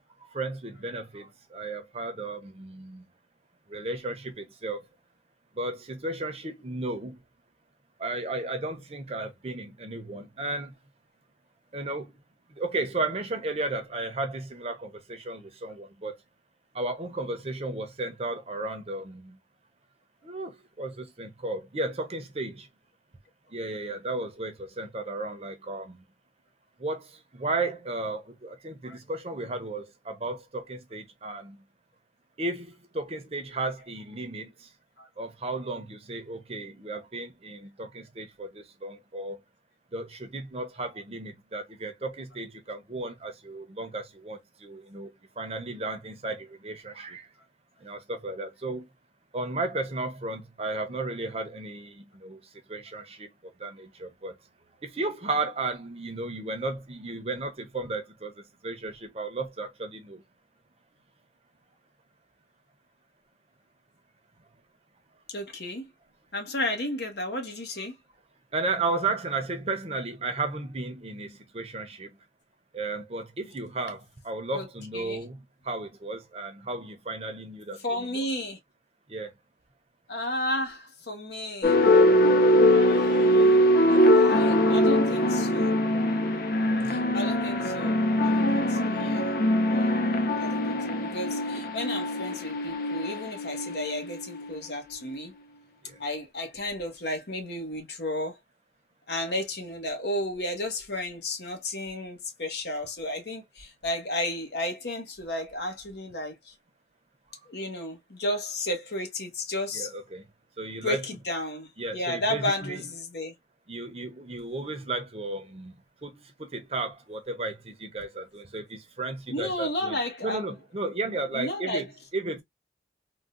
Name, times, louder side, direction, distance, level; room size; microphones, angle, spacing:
voice 1, 0.3-3.1 3.7-4.8 5.6-7.2 8.0-10.7 11.7-12.1 12.6-16.1 16.7-19.4 20.2-22.7 23.5-26.0 26.8-27.1 27.3-31.6 32.4-34.7 35.2-39.4 39.9-47.3 47.8-48.9 49.3-52.4 52.7-53.3 53.6-54.3 54.8-58.3 58.6-60.2 68.5-72.1 72.7-78.2 79.1-79.3 86.7-86.9 109.7-110.2 110.6-111.0 111.8-112.8 113.7-120.0 120.2-121.8 122.1-122.4, right 2 dB, 35° right, 0.6 m, -34 dB
voice 2, 65.3-65.8 66.3-67.9 74.5-74.7 74.9-75.2 77.8-78.6 80.1-81.8 82.7-85.8 86.9-89.3 89.6-90.0 90.4-95.3 96.0-98.4 99.1-106.5 107.5-109.9 110.8-113.3 119.3-120.5 121.3-121.9, left 1 dB, 75° left, 1.1 m, -33 dB
sound 1, 81.6-95.0, left 1 dB, 55° left, 0.6 m, -22 dB
3.6 x 2.2 x 2.4 m
head